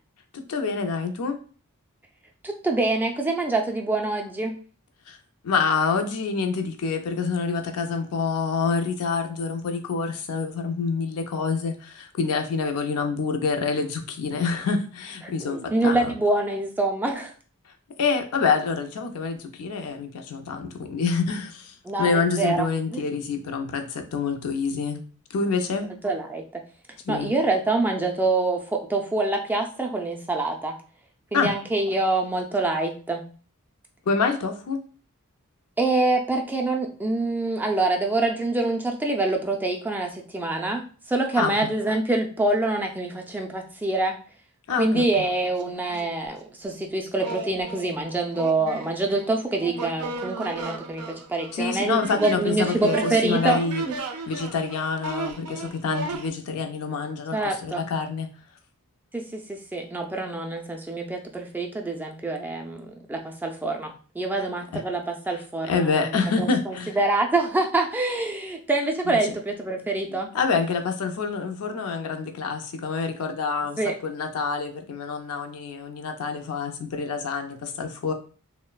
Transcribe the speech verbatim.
Tutto bene, dai, tu? Tutto bene, cosa hai mangiato di buono oggi? Ma oggi niente di che, perché sono arrivata a casa un po' in ritardo, era un po' di corsa, dovevo fare mille cose, quindi alla fine avevo lì un hamburger e le zucchine. Mi son Nulla di fatta buono, insomma. e vabbè, allora diciamo che a me le zucchine mi piacciono tanto, quindi me le No, mangio sempre zero. volentieri, sì, però a un prezzetto molto easy. Tu invece? Molto light. No, io Sì. in realtà ho mangiato fo- tofu alla piastra con l'insalata, quindi Ah, anche io molto light. come mai il tofu? E perché non... mm, allora, devo raggiungere un certo livello proteico nella settimana, solo che a me, Ah, ad esempio, il pollo non è che mi faccia impazzire, ah, okay, quindi okay. è un, eh, sostituisco le proteine così, mangiando, mangiando il tofu, che ti dico è comunque un alimento che mi piace parecchio, Sì, non sì, è no, il, infatti cibo- no, il mio pensavo cibo che fossi preferito, magari vegetariana, perché so che tanti vegetariani lo mangiano al posto della certo. carne. Sì, sì, sì, sì, no, però no, nel senso il mio piatto preferito, ad esempio, è mm, la pasta al forno. Io vado matta Eh, per la pasta al forno, eh non è beh, un piatto sconsiderato. Te invece qual beh è il tuo sì. piatto preferito? Vabbè, anche la pasta al forno, al forno è un grande classico, a me ricorda un sacco Sì. il Natale, perché mia nonna ogni, ogni Natale fa sempre le lasagne, pasta al forno.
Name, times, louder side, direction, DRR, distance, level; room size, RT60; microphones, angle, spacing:
voice 1, 0.3-1.4 5.1-5.2 5.4-16.1 18.0-25.0 25.3-25.9 27.0-27.3 31.3-31.5 34.1-34.8 41.3-41.7 44.7-45.3 51.5-53.8 54.3-58.3 64.7-64.8 65.6-67.0 69.1-69.2 70.1-78.1, left 5 dB, 75° left, 5 dB, 0.4 m, -27 dB
voice 2, 2.4-4.6 15.2-17.3 21.8-23.0 26.0-26.6 27.1-30.8 31.3-33.2 35.8-44.2 44.8-53.6 57.3-57.8 59.1-70.3 73.8-73.9, right 2 dB, 10° right, 2 dB, 0.3 m, -26 dB
sound 1, 45.2-46.5 47.2-56.3, right 3 dB, 80° right, 0.4 m, -35 dB
3.1 x 2.0 x 2.2 m, 0.39 s
head